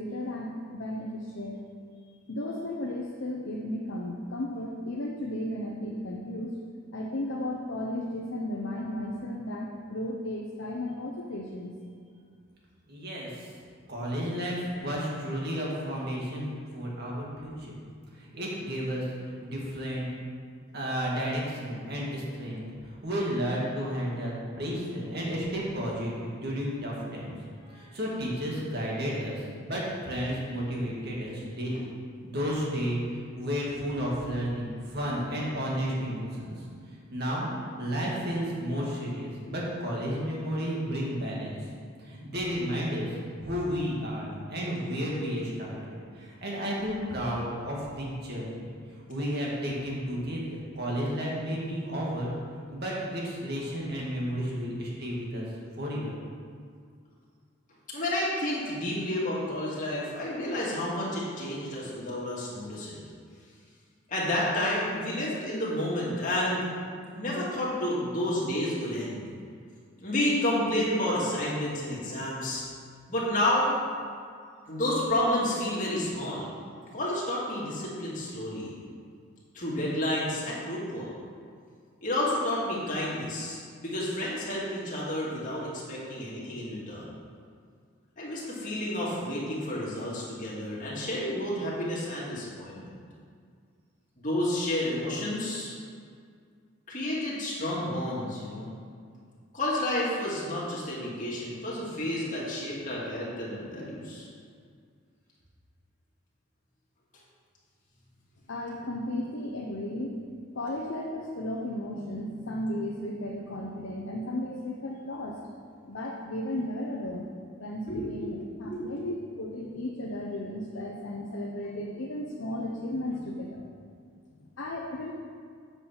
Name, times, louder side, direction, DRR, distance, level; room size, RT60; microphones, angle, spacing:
voice 1, 0.0-1.6 2.3-6.6 6.9-11.7 108.5-110.2 110.5-115.4 115.9-117.3 117.6-123.6 124.4-125.1, left 1 dB, 65° left, -1 dB, 0.8 m, -34 dB
voice 2, 12.9-13.5 13.9-17.8 18.1-20.1 20.7-27.4 27.7-31.8 32.2-33.0 33.4-36.6 37.1-37.5 37.8-41.6 42.0-43.1 43.4-48.7 49.1-52.3 52.7-55.5 55.8-56.2, equal, 50° right, -4 dB, 2.0 m, -32 dB
voice 3, 57.9-63.0 64.1-66.7 67.1-69.2 70.0-72.6 73.1-73.7 74.7-76.5 76.9-78.7 79.5-81.1 82.0-87.1 88.2-92.9 94.2-95.7 96.9-98.7 99.5-104.3 117.9-118.3 118.6-118.9, left 1 dB, 40° left, -6 dB, 2.3 m, -30 dB
8.2 x 5.6 x 5.8 m, 2.1 s
head